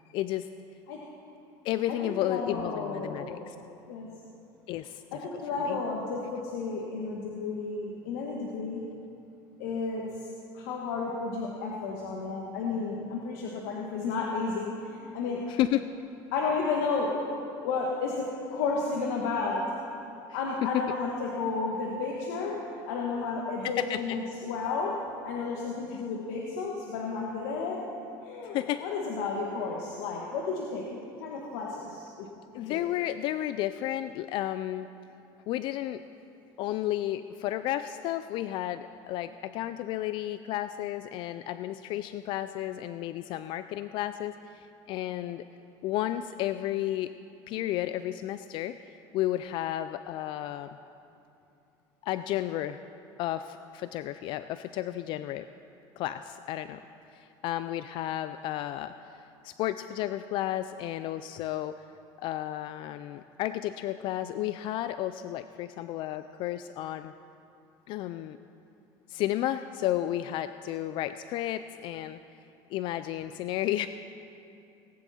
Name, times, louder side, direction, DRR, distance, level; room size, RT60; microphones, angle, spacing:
voice 1, 0.1-0.5 1.6-3.6 4.7-5.0 5.6-5.8 15.5-15.8 20.6-20.8 23.6-24.2 28.5-28.8 32.5-34.9 35.5-36.0 36.6-45.4 45.8-47.1 47.5-48.7 49.1-50.7 52.0-52.8 53.2-55.4 56.0-56.8 57.1-58.9 59.4-61.7 62.2-67.1 67.9-68.4 69.1-72.2 72.7-73.9, left 13 dB, 60° left, 12 dB, 0.4 m, -32 dB
voice 2, 1.9-3.5 3.9-4.1 5.1-8.9 9.6-15.5 16.3-19.7 20.1-27.8 28.2-32.3 32.7-32.8, left 4 dB, 85° left, -2 dB, 1.5 m, -32 dB
19.0 x 9.9 x 4.3 m, 2.7 s
cardioid pair, 130°, 10 cm